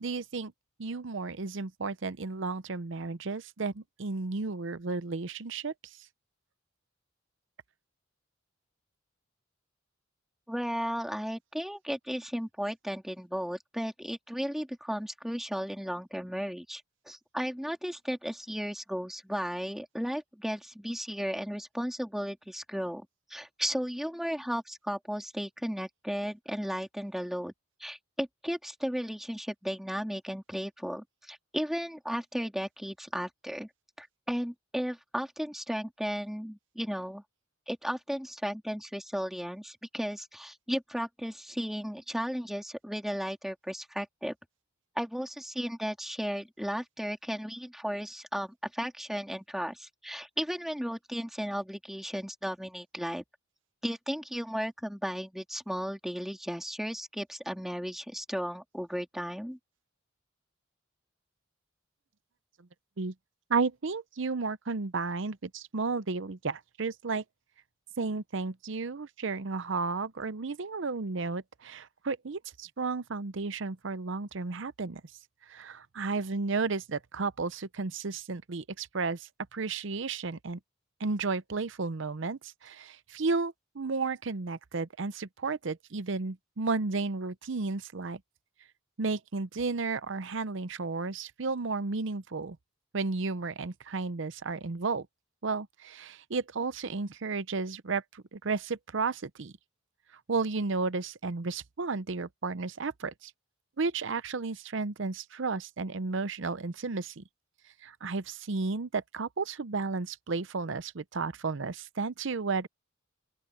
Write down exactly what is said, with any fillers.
Do you think humor is important in long term marriages than in newer relationships? Well, I think it is important in both, but it really becomes crucial in long term marriage. I've noticed that as years goes by, life gets busier and responsibilities grow. So humor helps couples stay connected and lighten the load. It keeps the relationship dynamic and playful, even after decades after. And if often strengthen, you know, it often strengthens resilience because you practice seeing challenges with a lighter perspective. I've also seen that shared laughter can reinforce um, affection and trust, even when routines and obligations dominate life. Do you think humor combined with small daily gestures keeps a marriage strong over time? Absolutely. I think humor combined with small daily gestures like saying thank you, sharing a hug, or leaving a little note creates a strong foundation for long term happiness. I've noticed that couples who consistently express appreciation and enjoy playful moments feel more connected and supported. Even mundane routines like making dinner or handling chores feel more meaningful when humor and kindness are involved. Well, it also encourages rep- reciprocity. Will you notice and respond to your partner's efforts, which actually strengthens trust and emotional intimacy? I've seen that couples who balance playfulness with thoughtfulness tend to weather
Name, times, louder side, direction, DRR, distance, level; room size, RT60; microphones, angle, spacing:
voice 1, 0.0-0.5 0.8-5.7 63.0-63.1 63.5-67.2 68.0-75.0 75.5-80.6 81.0-88.2 89.0-92.6 92.9-95.1 95.4-99.5 100.3-103.3 103.8-107.2 107.8-112.7, right 4 dB, 65° right, 0.7 m, -33 dB
voice 2, 10.5-16.8 17.1-23.0 23.3-27.5 27.8-33.7 34.0-37.2 37.7-44.3 44.9-53.2 53.8-59.6, equal, ahead, 3.2 m, -35 dB
open air
head